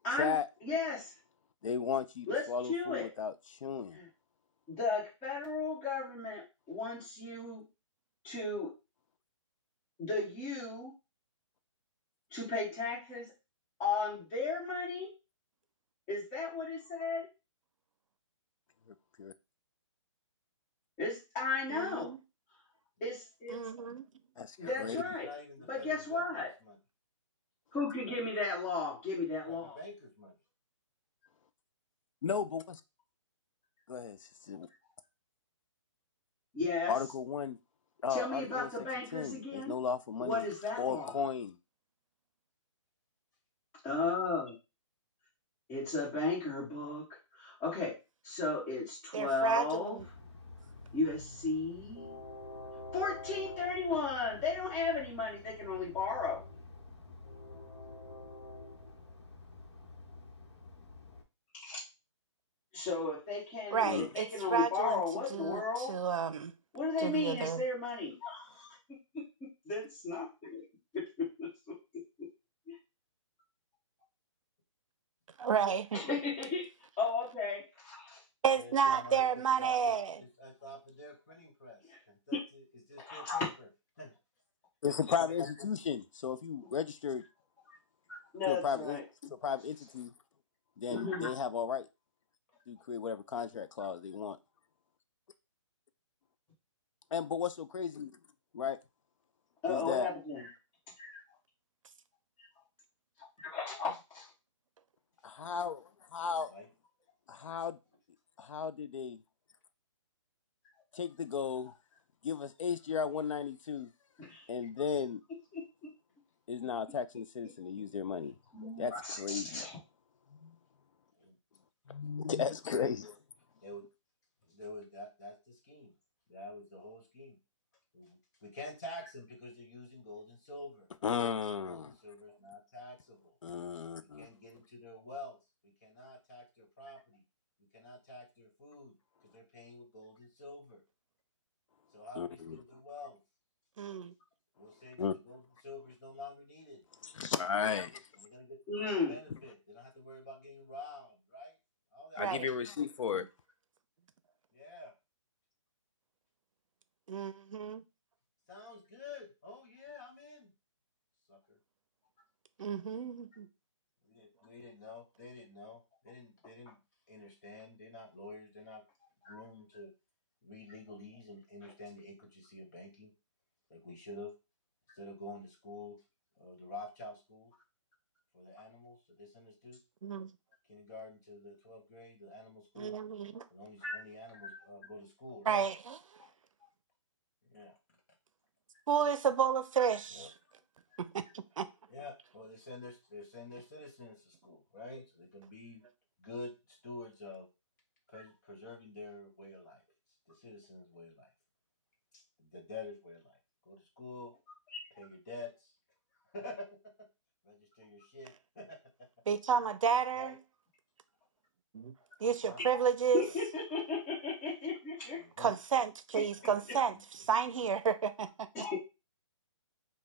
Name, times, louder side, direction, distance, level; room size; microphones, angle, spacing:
voice 1, 0.0-1.1 2.3-2.4 2.7-3.1 3.9-4.1 4.7-7.6 8.2-8.7 10.0-10.9 12.3-13.3 13.8-15.1 16.1-17.3 21.0-22.1 23.0-23.6 24.6-25.3 25.7-26.5 27.7-29.8 36.5-36.9 38.1-39.8 40.2-41.1 43.8-44.5 45.7-47.9 48.2-50.0 50.9-52.1 52.9-56.4 61.6-61.8 62.7-63.9 64.1-65.9 66.7-68.7 69.1-69.2 69.7-70.6 70.9-72.3 72.7-72.8 75.9-76.7 77.0-78.2 82.3-82.4 83.0-83.5 87.7-87.8 88.1-89.0 90.9-91.3 99.6-100.5 101.0-101.2 103.4-104.3 114.3-114.4 115.5-115.9 118.5-119.8 148.7-149.1 183.8-184.0 198.1-198.2 204.7-204.8 212.6-212.7 213.1-215.2 216.1-216.2 218.5-218.8, left 4 dB, 15° left, 1.2 m, -35 dB
voice 2, 1.6-4.0 19.2-19.3 24.4-25.0 32.2-32.8 33.9-34.7 36.9-37.6 38.0-38.7 39.1-40.5 40.8-41.6 63.8-64.1 84.8-87.2 88.5-89.0 89.3-90.1 90.8-91.9 92.7-94.4 97.1-98.1 98.5-98.8 99.7-100.1 105.2-106.5 107.3-107.8 108.4-109.2 110.9-111.7 112.2-113.9 114.5-115.2 116.5-118.3 118.8-119.6 120.4-120.5 121.9-123.0 131.0-131.9 133.4-134.3 142.2-142.6 145.0-145.2 147.0-148.1 152.2-153.3, left 7 dB, 75° left, 0.4 m, -35 dB
voice 3, 21.7-22.2 23.5-24.1 49.1-50.1 63.7-66.5 67.0-67.6 75.4-76.0 78.4-80.2 143.8-144.1 152.2-152.4 157.1-157.8 162.6-163.5 180.0-180.3 182.8-183.5 185.5-186.0 188.9-190.3 191.0-191.7 209.3-210.4 211.7-211.9 212.2-213.2 215.4-218.5, right 7 dB, 80° right, 0.5 m, -32 dB
voice 4, 24.6-26.8 28.1-28.2 29.4-30.4 78.5-81.8 82.1-83.7 84.0-84.2 106.5-106.7 121.2-121.3 122.4-122.9 123.6-123.8 124.5-125.9 126.3-127.4 127.9-130.9 131.7-133.3 134.2-135.4 135.6-137.2 137.7-138.9 139.2-140.8 141.9-143.2 144.6-146.8 148.2-151.5 151.9-152.5 154.5-154.9 158.5-160.5 161.3-161.6 164.0-166.8 167.1-168.8 169.3-169.9 170.4-173.1 173.7-174.3 174.9-176.0 176.4-177.5 178.3-179.8 180.7-182.9 183.5-185.7 187.5-187.7 190.1-190.3 191.9-195.8 196.2-197.4 198.1-199.8 200.3-201.3 202.1-203.4 203.6-204.3 205.0-205.7 206.3-206.7 207.4-208.8 210.1-210.4 212.2-212.6 213.2-213.4 215.2-215.5 216.4-217.0, left 2 dB, 35° left, 1.3 m, -49 dB
Train, 50.0-61.2, left 2 dB, 55° left, 1.0 m, -48 dB
5.1 x 2.2 x 3.4 m
hypercardioid pair, 165°, 16 cm